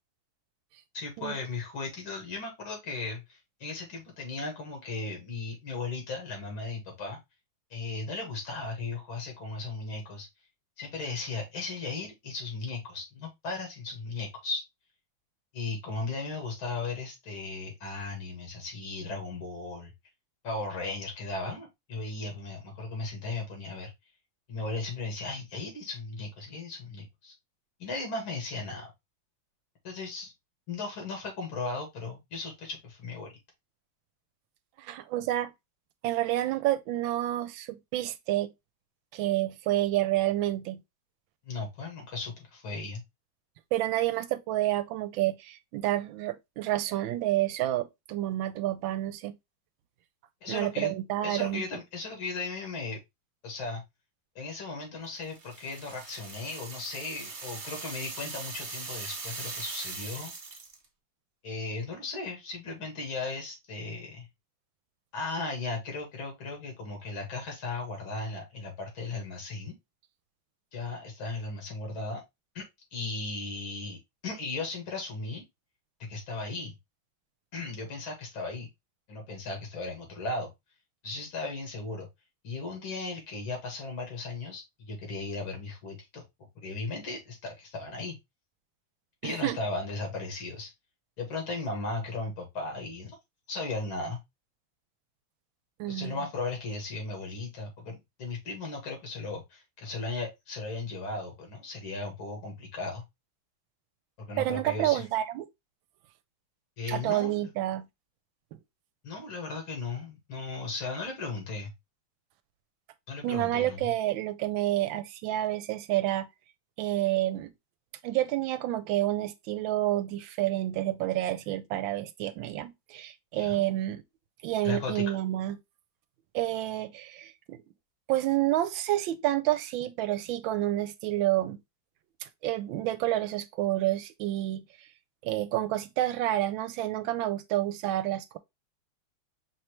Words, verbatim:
Sí, pues mis juguetitos, yo me acuerdo que en ese tiempo tenía como que mi, mi abuelita, la mamá de mi papá, eh, no le gustaba que yo jugase con esos muñecos. Siempre decía, ese es Yair y sus muñecos, no para sin sus muñecos. Y como a mí, a mí me gustaba ver este animes así, Dragon Ball, Power Rangers que daban, yo veía, pues, me, me acuerdo que me sentaba y me ponía a ver. Y mi abuela siempre me decía, ay, Yair y sus muñecos, Yair y sus muñecos. Y nadie más me decía nada. Entonces, no fue, no fue comprobado, pero yo sospecho que fue mi abuelita. O sea, en realidad nunca no supiste que fue ella realmente, No, pues nunca supe que fue ella. pero nadie más te podía como que dar r- razón de eso, tu mamá, tu papá, no sé, Eso es no lo le que yo, eso es lo que yo, preguntaron. tam- eso es lo que yo también me, o sea, en ese momento no sé por qué no reaccioné, o no sé, o creo que me di cuenta mucho tiempo después de lo que sucedió. Eh, no lo sé, simplemente ya este, ah, ya, creo, creo, creo que como que la caja estaba guardada en la, en la parte del almacén, ya estaba en el almacén guardada, y, y yo siempre asumí de que estaba ahí. Yo pensaba que estaba ahí, yo no pensaba que estaba en otro lado. Entonces yo estaba bien seguro. Y llegó un día en el que ya pasaron varios años y yo quería ir a ver mis juguetitos, po- porque en mi mente está, que estaban ahí. Ellos no estaban desaparecidos. De pronto mi mamá, creo mi papá, y no, no sabían nada. Entonces lo Mm, más probable es que haya sido mi abuelita, porque de mis primos no creo que se lo, que se lo, haya- se lo hayan llevado, pues, ¿no? Sería un poco complicado, porque no Pero creo que nunca ellos... preguntaron Eh, a tu no, abuelita. no, la verdad que no. No, o sea, no le pregunté. No le Mi mamá pregunté, lo no. que, lo que me hacía a veces era, em, yo tenía como que un estilo diferente, se podría decir, para vestirme ya. ¿Ya? Em, y, a ¿Eras mi, y mi gótica? mamá, eh, pues no sé si tanto así, pero sí con un estilo eh, de colores oscuros y eh, con cositas raras, no sé, nunca me gustó usar las cosas.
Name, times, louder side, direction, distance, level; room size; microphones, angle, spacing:
voice 1, 0.9-7.2 7.7-10.3 10.8-14.6 15.5-19.9 20.4-23.9 24.5-27.3 27.8-28.9 29.8-30.3 30.7-33.3 41.4-43.0 50.4-50.9 51.2-53.0 53.4-53.8 54.4-60.3 61.4-64.3 65.1-69.8 70.7-72.2 72.5-72.6 72.9-75.4 76.0-76.7 77.5-78.7 79.1-80.5 81.0-82.1 82.4-88.2 89.2-90.7 91.2-93.2 93.5-94.2 95.9-103.0 104.2-105.0 106.8-107.5 109.0-111.7 113.1-113.9 123.4-123.7 124.6-125.0, left 3 dB, 85° left, 2.8 m, -36 dB
voice 2, 34.8-35.5 36.0-38.5 39.1-40.8 43.7-49.3 50.5-51.6 89.2-89.6 95.8-96.3 104.4-105.5 106.9-107.9 113.2-116.3 116.8-117.5 118.0-124.0 124.4-125.6 126.3-127.6 128.1-131.6 132.2-134.9 135.2-138.4, right 14 dB, 80° right, 1.3 m, -29 dB
sound 1, 55.3-60.8, right 4 dB, 40° right, 1.3 m, -40 dB
5.7 x 3.0 x 3.1 m
omnidirectional pair, 2.2 m